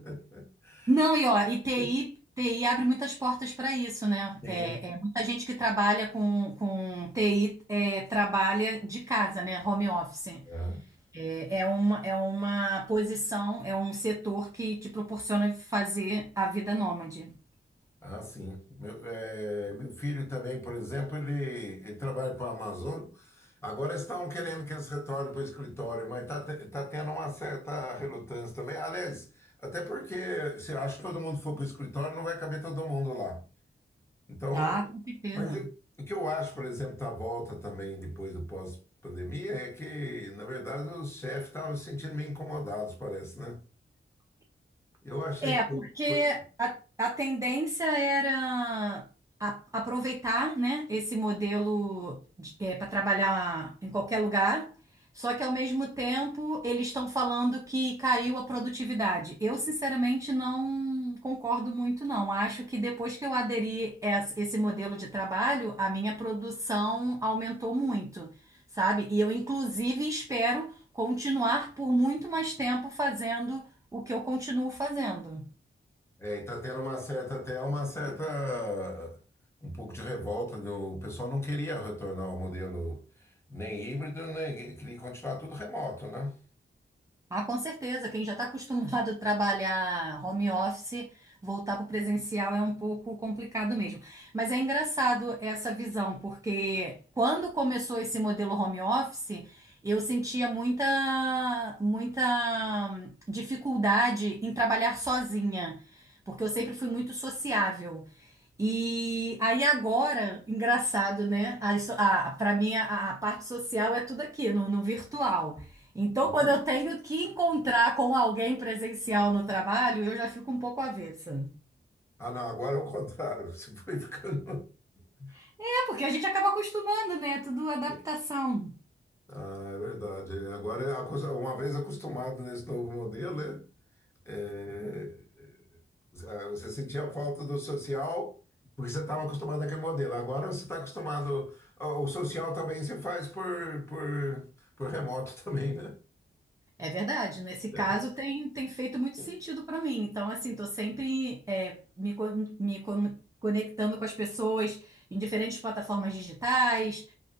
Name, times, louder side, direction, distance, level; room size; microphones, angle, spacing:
voice 1, 0.0-0.9 1.8-1.9 4.4-4.8 10.5-10.8 18.0-33.4 34.3-34.8 35.3-38.8 39.0-43.6 45.0-46.3 76.2-79.2 79.6-83.0 83.5-86.4 116.2-116.5 122.2-124.7 125.2-125.3 127.9-128.0 129.3-133.6 134.3-135.6 136.1-138.4 138.8-146.0 147.7-147.9 149.2-149.3, left 1 dB, 15° left, 0.7 m, -35 dB
voice 2, 0.9-2.1 2.4-10.4 11.1-17.3 34.5-34.9 35.2-35.6 45.4-49.0 49.4-54.7 55.1-68.3 68.7-73.6 73.9-75.4 87.3-108.3 108.6-115.7 116.0-121.5 125.3-128.7 146.8-153.2 153.4-157.0, right 2 dB, 15° right, 0.4 m, -30 dB
2.5 x 2.1 x 2.5 m
wide cardioid pair, 105°, 20 cm